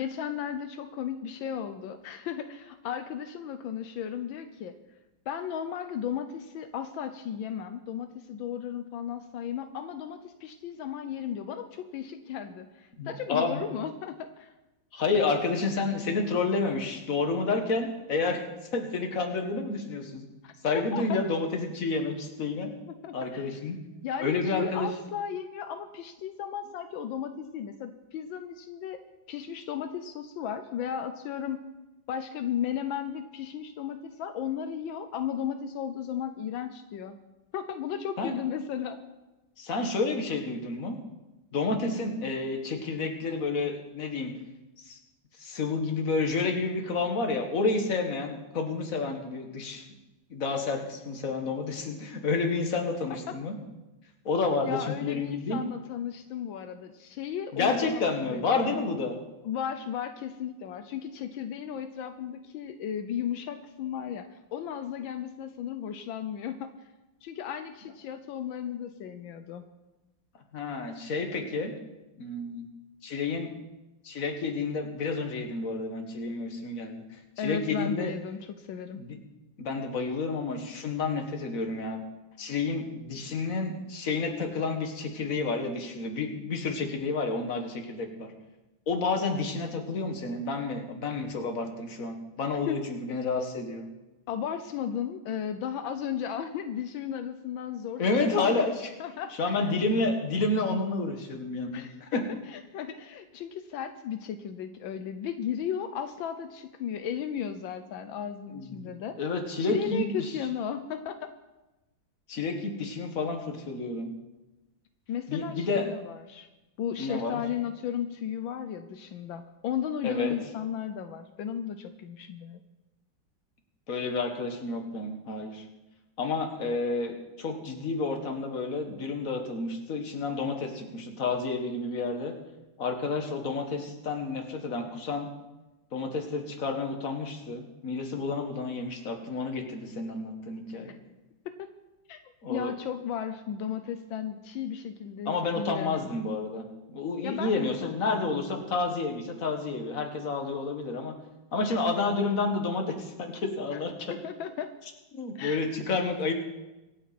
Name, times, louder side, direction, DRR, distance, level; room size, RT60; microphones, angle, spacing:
voice 1, 0.0-4.8 5.3-14.5 20.4-21.2 22.9-23.5 24.0-29.0 29.3-31.6 32.1-37.2 37.5-39.0 53.3-53.4 54.6-58.8 59.4-66.7 67.2-69.6 77.4-79.0 92.7-92.8 94.3-98.6 99.0-99.7 101.7-109.2 109.6-111.3 115.1-116.5 116.8-122.6 140.9-141.0 141.4-141.7 142.1-142.2 142.5-146.1 147.2-148.4 153.7-153.8 154.1-154.7 155.3-155.6, left 8 dB, 80° left, 9 dB, 1.5 m, -35 dB
voice 2, 13.0-13.6 14.9-18.5 18.7-20.3 20.6-22.7 23.1-23.8 24.2-24.9 38.2-38.4 39.6-41.0 41.5-44.3 44.8-45.0 45.4-49.8 50.3-53.6 54.3-55.6 57.5-59.2 70.5-71.7 72.2-72.6 73.0-73.5 74.0-77.0 77.4-78.1 78.9-79.2 79.6-82.0 82.4-88.3 88.9-93.8 98.0-98.9 99.4-102.2 108.5-108.8 109.2-110.3 112.3-114.1 115.3-115.9 117.0-117.4 120.0-120.4 123.9-125.6 126.2-132.3 132.8-135.3 135.9-141.0 142.4-142.7 145.3-151.1 151.5-154.2 155.1-156.3, left 3 dB, 45° left, 4 dB, 2.0 m, -30 dB
25.0 x 8.9 x 4.3 m, 1.0 s
omnidirectional pair, 2.1 m